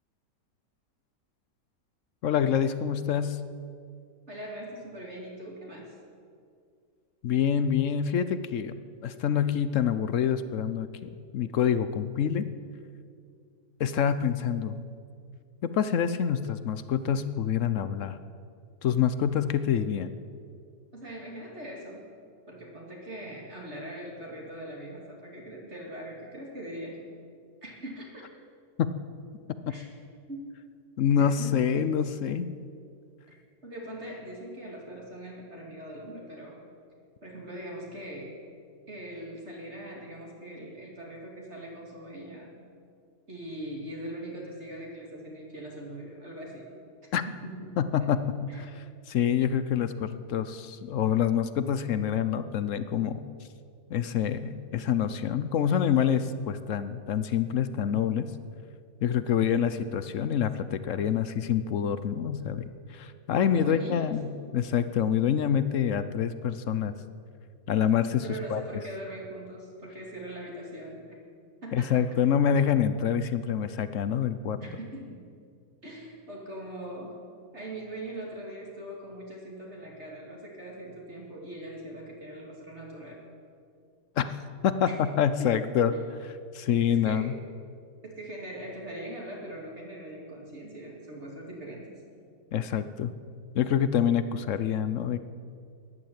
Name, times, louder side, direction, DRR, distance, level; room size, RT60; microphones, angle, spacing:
voice 1, 2.2-3.4 7.2-8.7 9.0-12.4 13.8-14.8 15.6-18.2 18.8-20.1 28.8-29.0 29.7-29.8 31.0-32.5 47.1-47.3 47.8-53.2 53.9-58.3 59.0-66.9 67.7-68.2 68.5-68.6 71.7-74.6 84.2-84.4 84.6-85.9 86.5-87.3 92.5-93.1 93.5-95.2, left 8 dB, 65° left, 13 dB, 0.8 m, -26 dB
voice 2, 4.3-6.0 20.9-22.0 22.5-27.0 27.6-28.4 29.7-29.9 30.3-30.6 31.4-31.6 33.3-33.4 33.6-36.6 37.2-38.4 38.9-42.5 43.3-46.6 47.3-48.2 48.5-48.6 63.4-64.2 68.2-71.2 71.6-72.0 74.6-75.3 75.8-77.2 77.5-83.2 84.9-85.0 85.4-85.7 85.9-86.0 86.9-87.3 88.0-91.9, right 1 dB, 40° right, -2 dB, 2.9 m, -41 dB
14.0 x 11.0 x 8.8 m, 2.3 s
omnidirectional pair, 1.8 m